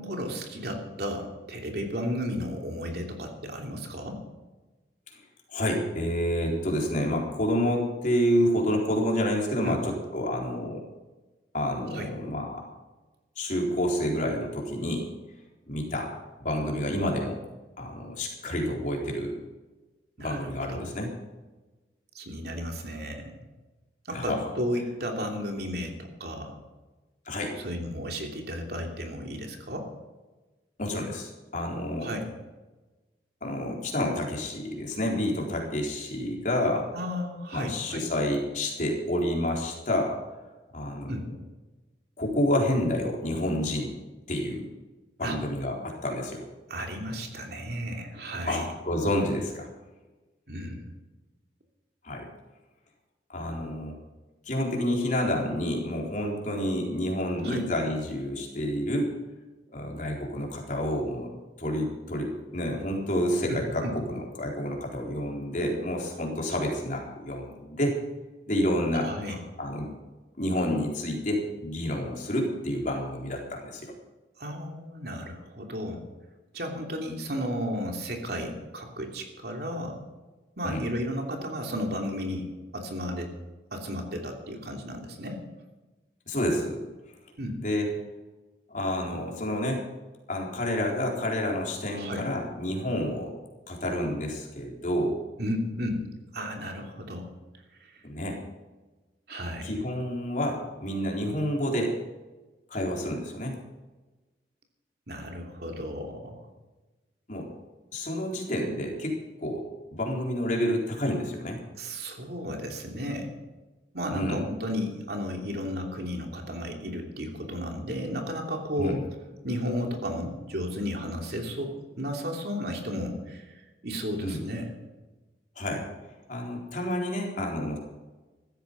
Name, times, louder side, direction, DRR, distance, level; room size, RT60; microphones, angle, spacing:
voice 1, 0.0-4.2 9.6-9.8 11.9-12.1 20.2-20.9 22.1-23.3 24.1-26.6 27.6-29.9 32.0-32.2 36.9-38.1 41.1-41.2 45.2-45.4 46.7-48.7 50.5-50.9 57.4-57.7 63.5-64.0 69.0-69.4 74.4-76.0 76.5-80.0 80.6-82.5 82.7-83.3 83.7-85.4 87.4-87.6 91.9-92.2 95.4-96.0 96.3-97.3 97.8-97.9 99.3-99.7 105.1-106.4 111.8-113.3 113.9-119.0 119.4-121.7 122.0-124.7, equal, 60° right, 2 dB, 3.1 m, -33 dB
voice 2, 5.5-10.8 11.5-12.6 13.4-15.1 15.7-16.1 16.4-17.4 17.8-19.4 20.2-21.1 24.1-24.4 27.3-27.6 30.8-32.1 33.4-36.9 37.5-40.2 40.7-41.1 42.2-44.0 44.3-44.7 45.2-46.4 48.5-49.7 52.0-52.3 53.3-53.9 54.5-59.1 59.7-68.0 68.5-69.9 70.4-73.9 80.6-80.9 86.3-86.8 87.6-87.9 88.7-89.8 90.3-93.3 93.7-95.2 98.0-98.4 99.6-102.0 102.7-103.6 107.3-107.5 107.9-111.6 114.1-114.4 118.8-119.0 124.2-124.4 125.6-125.9 126.3-127.8, left 1 dB, 45° left, -1 dB, 4.1 m, -29 dB
16.0 x 13.0 x 5.3 m, 1.2 s
head